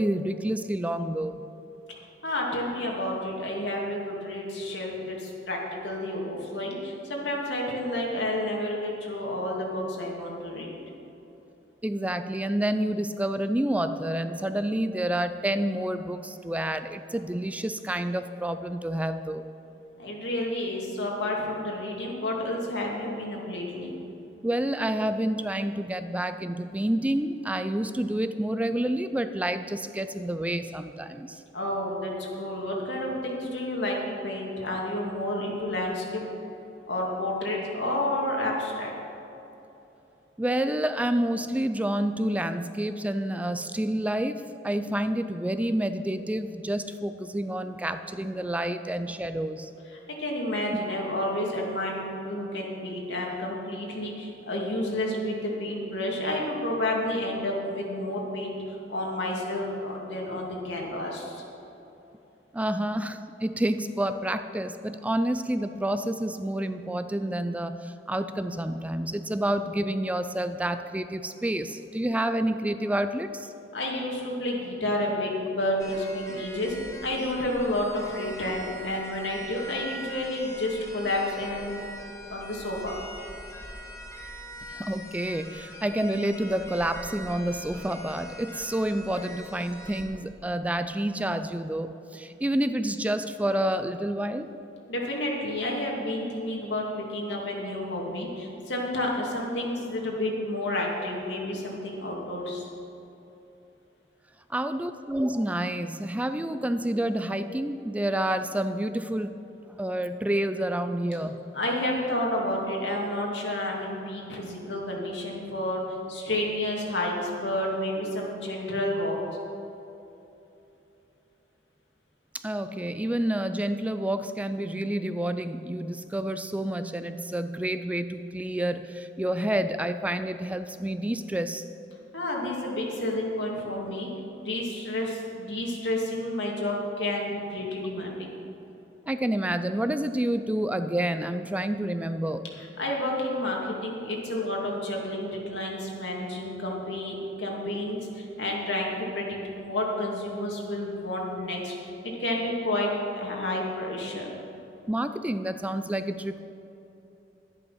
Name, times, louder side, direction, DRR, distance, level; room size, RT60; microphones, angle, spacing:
voice 1, 0.0-1.4 11.8-19.4 24.4-31.4 40.4-49.7 62.5-73.5 84.7-94.5 104.5-109.4 109.8-111.4 122.4-131.6 139.1-142.4 154.9-156.4, right 1 dB, 10° right, 10 dB, 0.4 m, -29 dB
voice 2, 2.2-10.8 20.0-23.9 31.5-36.3 36.9-38.9 50.2-61.4 73.7-76.8 77.0-81.9 82.3-82.9 94.9-102.6 111.5-115.8 116.1-119.1 132.1-134.1 134.4-138.3 142.6-154.3, left 1 dB, 85° left, -2 dB, 2.4 m, -30 dB
sound 1, 75.8-90.0, equal, 15° left, 1.3 m, -43 dB
11.5 x 10.5 x 5.7 m, 3.0 s
head